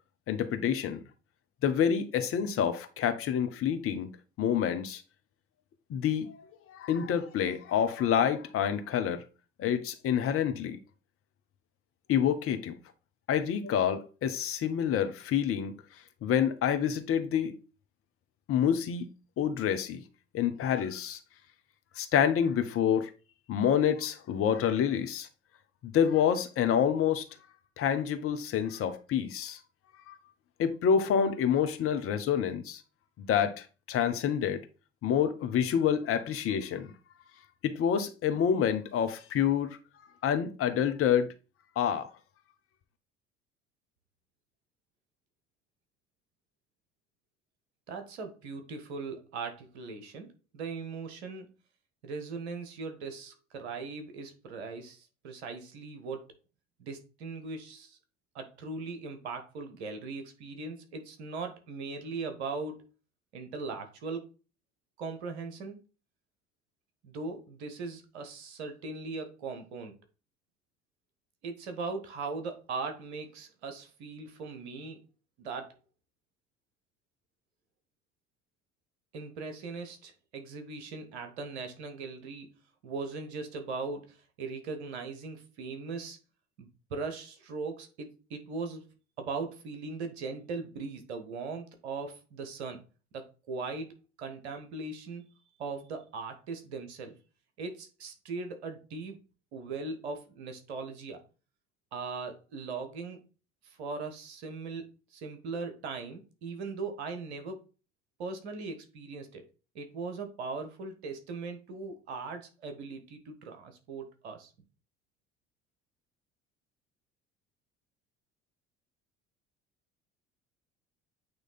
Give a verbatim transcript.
interpretation, the very essence of capturing fleeting moments, the interplay of light and color, it's inherently evocative. I recall a similar feeling when I visited the Musée Audrey in Paris, standing before Monet's water lilies. There was an almost tangible sense of peace, a profound emotional resonance that transcended more visual appreciation. It was a moment of pure, unadulterated awe. That's a beautiful articulation. The emotion resonance you describe is price, precisely what distinguishes a truly impactful gallery experience. It's not merely about intellectual comprehension, though this is a certainly a component. It's about how the art makes us feel. For me, that impressionist exhibition at the National Gallery wasn't just about recognizing famous brush strokes. It, it was about feeling the gentle breeze, the warmth of the sun, the quiet contemplation of the artists themselves. It's stirred a deep well of nostalgia, uh, longing for a simil- simpler time. Even though I never personally experienced it, it was a powerful testament to art's ability to transport us.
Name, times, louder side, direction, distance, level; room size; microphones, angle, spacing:
voice 1, 0.3-1.0 1.6-4.1 4.4-5.0 5.9-6.3 6.7-9.2 9.6-10.8 12.1-12.7 13.3-15.7 16.2-17.5 18.5-19.1 19.4-20.0 20.3-21.2 22.0-23.1 23.5-25.3 25.8-27.3 27.8-29.6 30.1-30.2 30.6-32.8 33.3-34.6 35.0-36.9 37.6-39.8 40.2-41.3 41.8-42.1, left 8 dB, 40° left, 0.9 m, -27 dB
voice 2, 47.9-50.3 50.5-51.5 52.0-56.2 56.8-58.0 58.3-62.8 63.3-64.2 65.0-65.8 67.0-69.9 71.4-75.0 75.4-75.7 79.1-82.5 82.8-86.2 86.6-88.8 89.2-92.8 93.1-95.2 95.6-97.1 97.6-99.2 99.5-101.2 101.9-103.2 103.8-107.6 108.2-109.4 109.7-114.5, right 4 dB, 65° right, 1.4 m, -39 dB
8.6 x 3.2 x 4.1 m
figure-of-eight pair, 60°, 35 cm